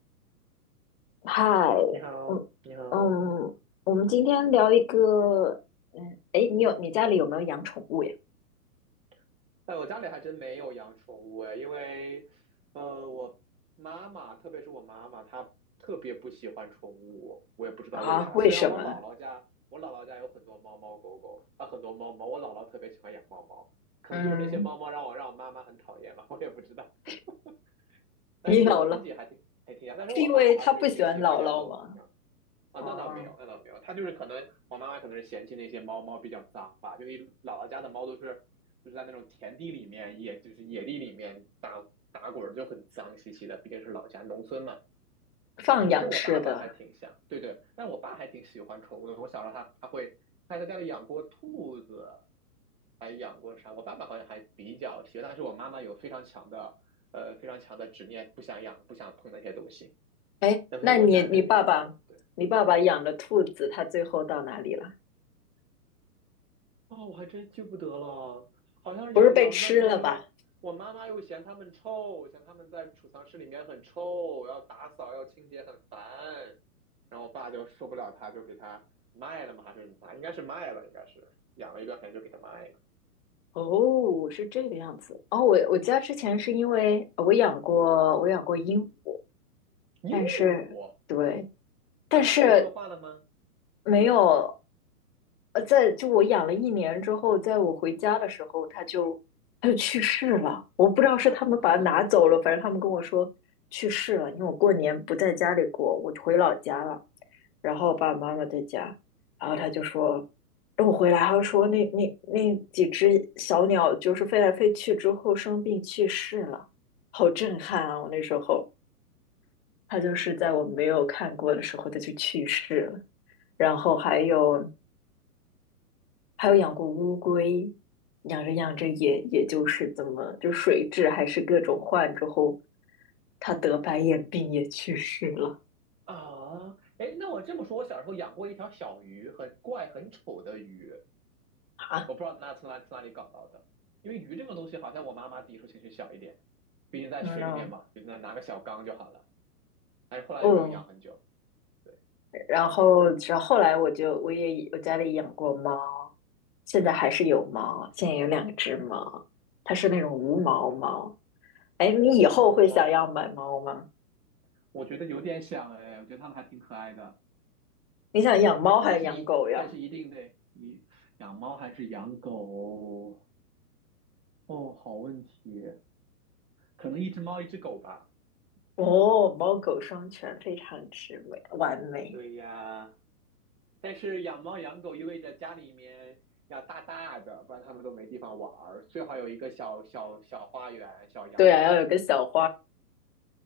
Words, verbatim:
嗨，你好，嗯你好。嗯，我们今天聊一个，嗯，哎，你有你家里有没有养宠物呀？哎，我家里还真没有养宠物哎，因为，呃，我妈妈，特别是我妈妈，她特别不喜欢宠物，我也不知道为啊，啥。为虽然我姥什么呢？姥家，我姥姥家有很多猫猫狗狗，啊，很多猫猫，我姥姥特别喜欢养猫猫，可能就是那些嗯，猫猫让我让我妈妈很讨厌吧，我也不知道。但是我自你姥姥己还挺还挺养，但是我是因为他不爸爸也喜欢姥挺喜欢养姥吗？猫的。啊，那倒没有，哦，那倒没有，他就是可能我妈妈可能是嫌弃那些猫猫比较脏吧，因为姥姥家的猫都是就是在那种田地里面，野就是野地里面打打滚儿就很脏兮兮的，毕竟是老家农村嘛。放养但是我爸爸还式的。挺像，对对，但我爸还挺喜欢宠物的。我小时候他他会他在家里养过兔子，还养过啥？我爸爸好像还比较喜欢，但是我妈妈有非常强的呃非常强的执念，不想养，不想碰那些东西。哎，但是那你你我家里人爸爸，对。你爸爸养的兔子，他最后到哪里了？哦，我还真记不得了，好像是不是被养养着，但是我妈吃了吧？我妈妈又嫌它们臭，嫌它们在储藏室里面很臭，要打扫要清洁很烦，然后我爸就受不了它，就给它卖了嘛，还是咋？应该是卖了，应该是养了一段时间就给它卖了。哦，是这个样子。哦，我我家之前是因为我养过我养过鹦鹉，鹦但是鹉，对，但那它会说是话的吗？没有，呃，在就我养了一年之后，在我回家的时候，它就它就去世了。我不知道是他们把它拿走了，反正他们跟我说去世了，因为我过年不在家里过，我回老家了，然后爸爸妈妈在家，然后他就说，等我回来，他就说那那那几只小鸟就是飞来飞去之后生病去世了，好震撼啊！我那时候。他就是在我没有看过的时候，他就去世了。然后还有还有养过乌龟，养着养着也也就是怎么就水质还是各种换之后，它得白眼病也去世了。啊，哎，那我这么说，我小时候养过一条小鱼，很怪很丑的鱼，啊！我不知道那从哪从哪里搞到的，因为鱼这个东西好像我妈妈抵触情绪小一点，毕竟在水里面嗯嘛，就拿拿个小缸就好了。但是后来也没有养嗯，很久。对。然后然后后来我就我也我家里养过猫，现在还是有猫，现在有两只猫，它是那种无毛猫。哎，你以后会想要哇，买猫吗？我觉得有点想哎，我觉得它们还挺可爱的。你想养猫还是养但是一狗呀？但是一定得你养猫还是养狗？哦，好问题，可能一只猫一只狗吧。哦，猫狗双全，非常之美，完美。对呀，但是养猫养狗意味着家里面要大大的，不然它们都没地方玩儿。最好有一个小小小花园、小阳对啊，要有个台。小花。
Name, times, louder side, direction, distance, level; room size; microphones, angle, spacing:
voice 1, 1.2-2.0 2.3-2.4 2.9-3.5 3.9-5.6 5.9-8.1 18.0-19.0 24.1-24.7 27.1-27.2 28.5-29.0 30.2-31.9 32.8-33.2 45.6-46.6 60.4-61.9 62.4-64.9 69.1-70.2 83.6-85.0 85.3-89.2 90.1-90.6 91.1-91.5 92.1-92.6 93.9-94.5 95.5-99.1 99.6-103.3 103.7-107.0 107.6-108.9 109.4-110.2 110.8-116.6 117.1-118.6 119.9-123.0 123.6-124.7 126.4-127.7 128.2-132.5 133.4-135.5 141.8-142.1 147.2-147.6 150.4-150.8 152.3-156.1 156.7-159.1 159.7-161.1 161.8-163.8 168.1-169.6 178.8-182.1 191.4-192.5, left 9 dB, 40° left, 1.2 m, -24 dB
voice 2, 1.9-3.1 9.7-12.4 12.7-13.3 13.8-15.4 15.8-19.4 19.7-23.6 24.0-26.8 27.9-28.0 28.4-29.3 29.7-32.1 32.7-38.3 38.8-41.8 42.1-44.8 45.9-50.1 50.5-52.2 53.0-56.7 57.1-59.9 60.7-61.6 66.9-68.4 68.8-70.2 70.6-76.5 77.1-78.8 79.1-81.2 81.6-82.7 90.0-90.9 92.2-93.2 101.3-102.0 120.4-120.5 123.9-124.0 136.1-141.0 142.1-143.5 144.0-146.3 146.9-149.2 150.1-151.2 160.2-160.3 160.6-160.8 162.2-162.8 164.7-167.1 168.9-169.2 169.6-170.3 170.5-173.2 174.5-175.8 176.8-178.0 182.1-182.9 183.8-186.1 186.5-191.4 191.7-191.9, right 5 dB, 15° right, 0.6 m, -40 dB
7.8 x 7.2 x 2.7 m
hypercardioid pair, 130°, 47 cm